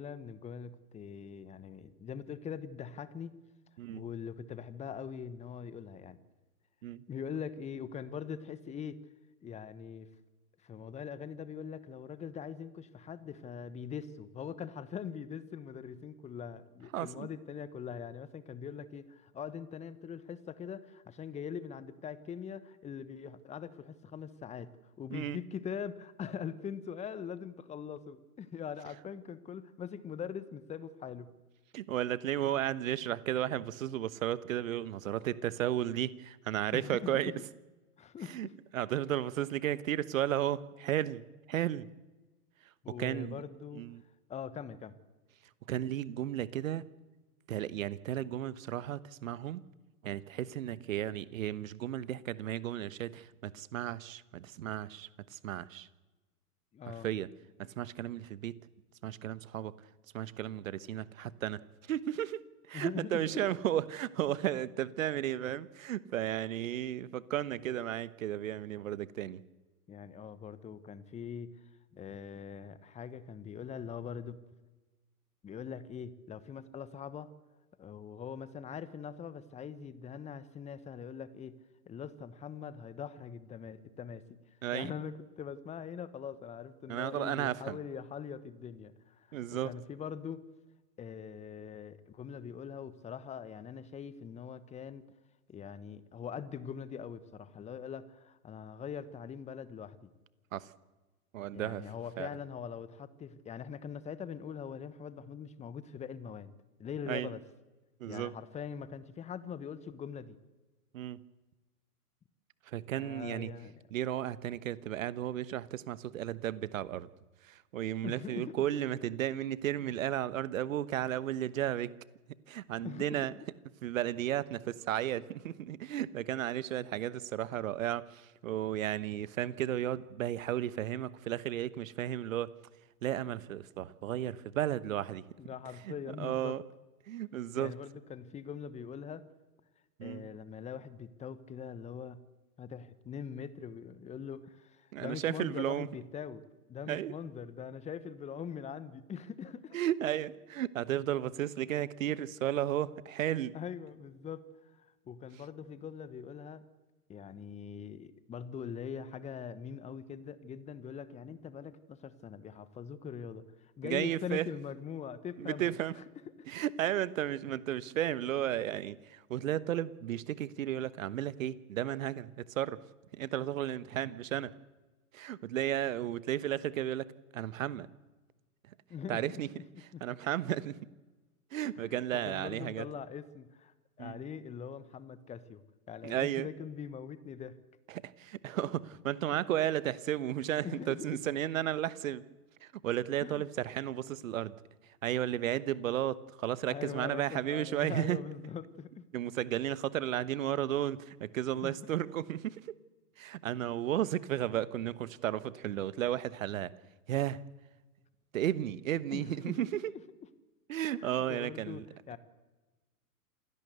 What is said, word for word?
جملة من الجمل اللي كنت يعني زي ما تقول كده بتضحكني، امم واللي كنت بحبها قوي ان هو يقولها يعني. امم بيقول لك ايه، وكان برضه تحس ايه يعني في موضوع الاغاني ده، بيقول لك لو الراجل ده عايز ينكش في حد فبيدسه. هو كان حرفيا بيدس المدرسين كلها، حصل. المواد التانية كلها. يعني مثلا كان بيقول لك ايه، اقعد انت نايم طول الحصه كده عشان جاي لي من عند بتاع الكيمياء اللي بيقعدك في الحصه خمس ساعات وبيديك امم كتاب ألفين سؤال لازم تخلصه. يعني حرفيا كان كل ماسك مدرس مش سايبه في حاله. ولا تلاقيه وهو قاعد بيشرح كده، واحد بصيت له بصات كده بيقول نظرات التساؤل دي انا عارفها كويس. هتفضل باصص لي كده كتير، السؤال اهو حل حل. وكان وبرضه مم. اه كمل كمل. وكان ليه جملة كده، تل... يعني تلات جمل بصراحة تسمعهم يعني تحس انك هي- يعني هي مش جمل ضحك قد ما هي جمل ارشاد. ما تسمعش ما تسمعش ما تسمعش، اه حرفيا ما تسمعش كلام اللي في البيت، ما تسمعش كلام صحابك، ما تسمعش كلام مدرسينك، حتى انا. انت مش فاهم هو هو انت بتعمل ايه، فاهم؟ فيعني فكرنا كده معاك كده بيعمل ايه برضك تاني. يعني اه برضو كان في آه حاجة كان بيقولها، اللي هو برضو بيقول لك ايه، لو في مسألة صعبة آه، وهو مثلا عارف انها صعبة بس عايز يديها لنا على السن سهلة، يقول لك ايه، الاسطى محمد هيدحرج الدما- التماسي. اي، يعني انا كنت بسمعها هنا خلاص انا عرفت ان انا هو اقدر ايه انا هفهم. بيحاول يحليط الدنيا. وكان بالظبط. في برضو آه، جملة بيقولها، وبصراحة يعني أنا شايف إن هو كان يعني هو قد الجملة دي قوي بصراحة، اللي هو يقولك أنا هغير تعليم بلد لوحدي. حصل. ودها يعني هو فعلا. فعلا، هو لو اتحط في، يعني احنا كنا ساعتها بنقول هو ليه محمد محمود مش موجود في باقي المواد، ليه الرياضة اي، بس؟ يعني بالظبط. حرفيا ما كانش في حد ما بيقولش الجملة دي. مم. فكان يعني فيعني ليه روائع تاني كده، تبقى قاعد وهو بيشرح تسمع صوت آلة دبت على الأرض، ويقوم لافف يقول كل ما تتضايق مني ترمي الآلة على الأرض، أبوك على أبو اللي جابك. عندنا في بلدياتنا في الصعيد. فكان عليه شوية حاجات الصراحة رائعة. ويعني فاهم كده، ويقعد بقى يحاول يفهمك، وفي الآخر يلاقيك مش فاهم، اللي هو لا أمل في الإصلاح، بغير في بلد لوحدي. ده حرفيا بالظبط. اه، يعني بالظبط. برضو كان في جملة بيقولها مم. آه لما يلاقي واحد بيتوب كده، اللي هو فاتح اتنين متر، ويقول له ده أنا مش شايف منظر واحد البلوم. بيتاوب، ده مش أي، منظر، ده انا شايف البلعوم من عندي. ايوه. هتفضل باصص لي كده كتير، السؤال اهو حل. ايوه بالظبط. وكان برضه في جملة بيقولها، يعني برضه اللي هي حاجة ميم قوي كده جدا، بيقول لك يعني انت بقالك اتناشر سنة بيحفظوك الرياضة، جاي في جاي سنة فاهم، المجموع تفهم؟ بتفهم. ايوه، انت مش ما انت مش فاهم اللي هو يعني. وتلاقي الطالب بيشتكي كتير، يقول لك اعمل لك ايه، ده منهجنا اتصرف، انت اللي هتدخل الامتحان مش انا. وتلاقي وتلاقيه في الاخر كده بيقول لك انا محمد، تعرفني. انا محمد. فكان لا وكان عليه برضه حاجات. مطلع اسم مم. عليه اللي هو محمد كاسيو، يعني الاسم ده ايوه. كان بيموتني ضحك. ما انتوا معاكوا آلة تحسبوا، مش انا، انتوا مستنيين ان انا اللي احسب. ولا تلاقي طالب سرحان وباصص للارض، ايوه اللي بيعد البلاط، خلاص ركز معانا ايوه بقى يا كنت حبيبي شويه. ايوه بالظبط. المسجلين الخطر اللي قاعدين ورا دول ركزوا الله يستركم. انا واثق في غبائكم انكم مش هتعرفوا تحلوها، وتلاقي واحد حلها، ياه ده ابني ابني. اه، يعني وبرضه كان. يعني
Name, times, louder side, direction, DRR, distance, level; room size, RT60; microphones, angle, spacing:
voice 1, 0.0-3.3 3.9-6.2 7.1-9.0 9.4-10.1 10.6-24.7 25.0-31.3 36.7-37.3 38.0-38.5 42.8-43.9 44.3-45.0 56.7-57.1 62.7-63.5 69.9-71.5 71.9-74.4 75.4-77.3 77.8-81.6 81.9-84.4 84.7-90.4 91.0-95.1 95.5-100.1 101.5-106.5 106.8-107.4 108.1-110.4 112.9-113.7 118.0-118.7 122.8-123.3 135.4-136.6 137.6-139.2 140.0-142.2 142.6-146.4 146.7-149.8 153.5-156.6 157.1-166.0 178.9-179.6 179.9-180.0 181.8-185.6 185.9-187.6 190.6-191.2 193.2-193.4 196.7-199.0 201.6-201.7 209.1-209.6 211.0-212.2, left 7 dB, 15° left, 15 dB, 1.2 m, -42 dB
voice 2, 16.9-17.3 25.1-25.4 31.7-37.3 38.3-38.5 38.7-41.2 41.5-41.9 43.0-43.4 43.7-44.0 45.7-46.8 47.5-49.6 50.0-55.9 56.9-57.3 57.6-58.6 59.0-59.7 60.1-61.6 61.9-69.4 84.6-84.9 86.9-87.8 89.3-89.7 100.5-100.7 101.3-101.8 102.2-102.3 107.1-107.3 108.0-108.3 110.9-111.2 112.7-113.5 113.9-117.1 117.4-121.9 122.5-123.3 123.8-132.5 133.0-135.2 135.9-136.6 137.1-137.7 140.0-140.3 144.9-145.9 146.9-147.1 149.7-153.5 163.8-164.5 165.4-165.9 166.5-172.8 173.1-174.5 175.1-177.9 179.1-179.5 180.0-180.8 181.5-182.8 184.0-184.2 186.0-186.5 187.9-192.2 192.6-194.6 195.0-198.2 199.1-202.7 203.2-206.7 207.1-207.4 208.3-209.9 210.7-211.9, right 12 dB, 60° right, 17 dB, 1.3 m, -34 dB
27.5 x 17.0 x 8.0 m, 1.2 s
hypercardioid pair, 115°, 46 cm